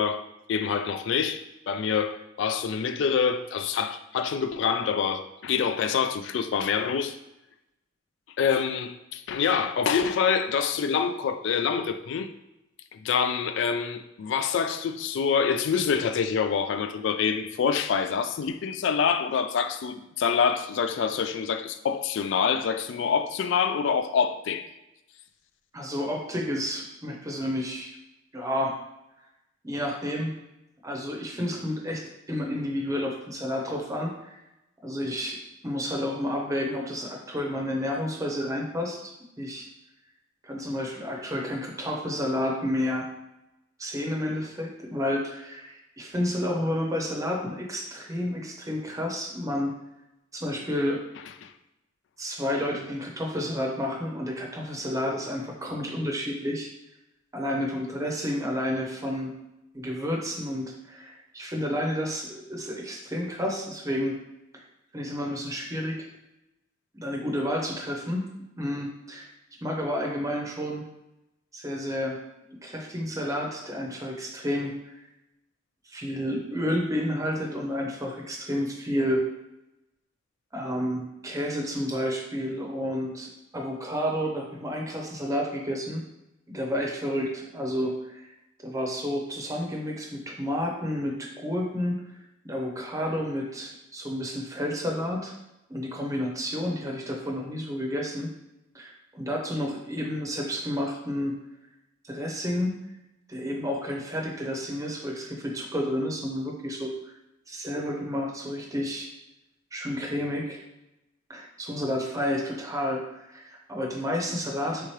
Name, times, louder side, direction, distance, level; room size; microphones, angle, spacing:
voice 1, 0.0-7.2 8.4-12.3 12.9-24.7 51.4-51.5, left 6 dB, 65° left, 0.3 m, -26 dB
voice 2, 25.7-27.9 28.3-28.8 29.6-30.3 30.8-34.4 34.8-35.4 35.6-39.7 40.4-43.1 43.8-49.7 50.3-51.0 52.2-56.7 57.3-59.3 59.7-64.1 64.9-66.1 66.9-68.3 68.6-69.3 69.6-70.8 71.5-72.2 72.6-74.7 75.9-79.3 80.5-83.3 83.5-86.0 86.5-88.3 88.6-92.1 92.4-95.3 95.7-98.3 98.7-101.3 102.0-102.8 103.3-106.9 107.5-109.1 109.7-110.6 111.3-114.9, equal, 15° right, 0.7 m, -30 dB
3.6 x 3.1 x 4.5 m
head